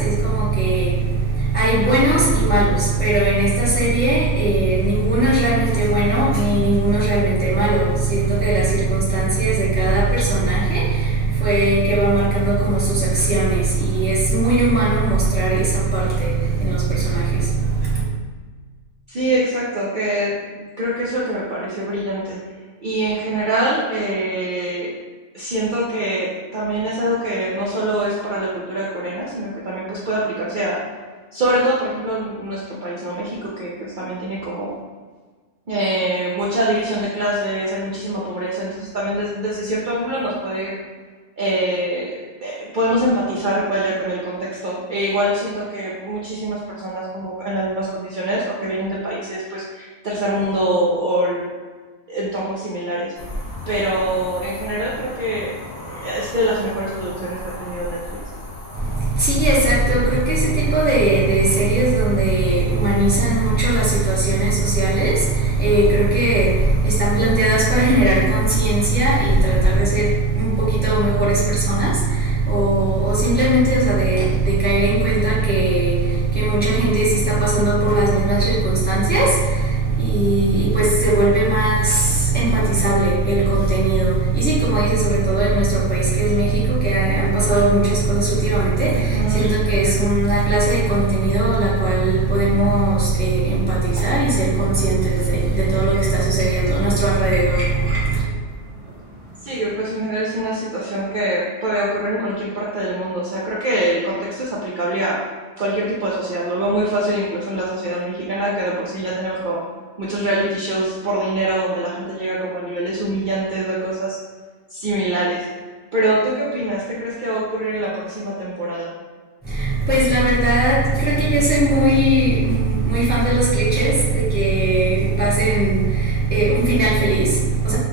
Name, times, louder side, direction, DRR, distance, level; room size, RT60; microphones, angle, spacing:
voice 1, 0.0-18.0 58.7-98.2 119.4-127.8, right 2 dB, 10° left, -8 dB, 0.7 m, -18 dB
voice 2, 19.1-22.4 22.8-24.9 25.3-30.8 31.3-34.8 35.7-40.8 41.4-42.1 42.4-51.5 52.1-53.1 53.7-55.5 55.9-58.2 89.1-89.4 99.4-105.2 105.6-109.6 110.0-114.2 114.7-115.5 115.9-118.9, right 1 dB, 55° right, -6 dB, 0.6 m, -24 dB
sound 1, 53.2-69.8, equal, 50° left, 1.3 m, -27 dB
sound 2, 87.2-99.7, equal, 30° right, 1.0 m, -39 dB
4.9 x 3.3 x 2.2 m, 1.4 s
omnidirectional pair, 1.3 m